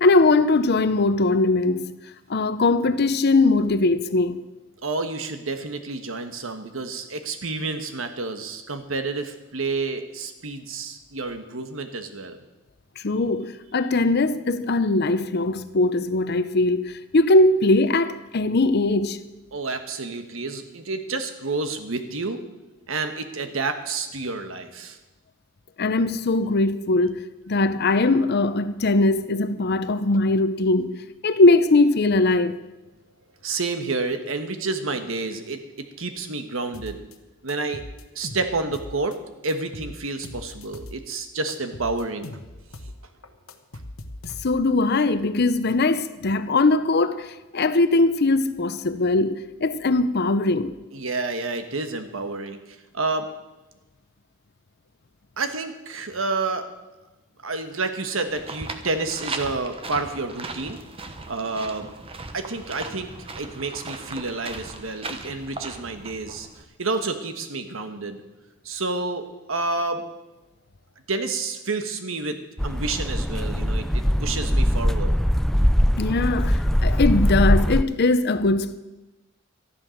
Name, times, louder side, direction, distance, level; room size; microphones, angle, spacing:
voice 1, 0.0-1.9 2.3-4.4 13.0-19.2 25.8-31.0 31.2-32.6 44.4-50.8 76.0-78.8, left 2 dB, 50° left, 0.7 m, -20 dB
voice 2, 4.8-12.4 19.5-22.4 22.9-25.0 33.4-37.0 37.4-37.8 38.1-39.2 39.4-42.4 50.9-53.3 55.4-56.6 57.4-60.8 61.3-61.9 62.3-63.1 63.4-66.5 66.8-68.2 68.6-70.0 71.1-72.4 72.6-75.2, right 3 dB, 75° right, 1.4 m, -29 dB
sound 1, 36.7-37.2 37.5-39.2 39.5-41.2 41.5-43.0 43.2-44.7, left 1 dB, 90° left, 1.2 m, -40 dB
English Countryside (Suffolk) - Walking on a quiet path, 58.3-66.6, right 3 dB, 30° right, 1.0 m, -38 dB
Water Lapping Dock, 72.6-77.8, equal, ahead, 0.4 m, -21 dB
13.0 x 11.0 x 6.4 m
head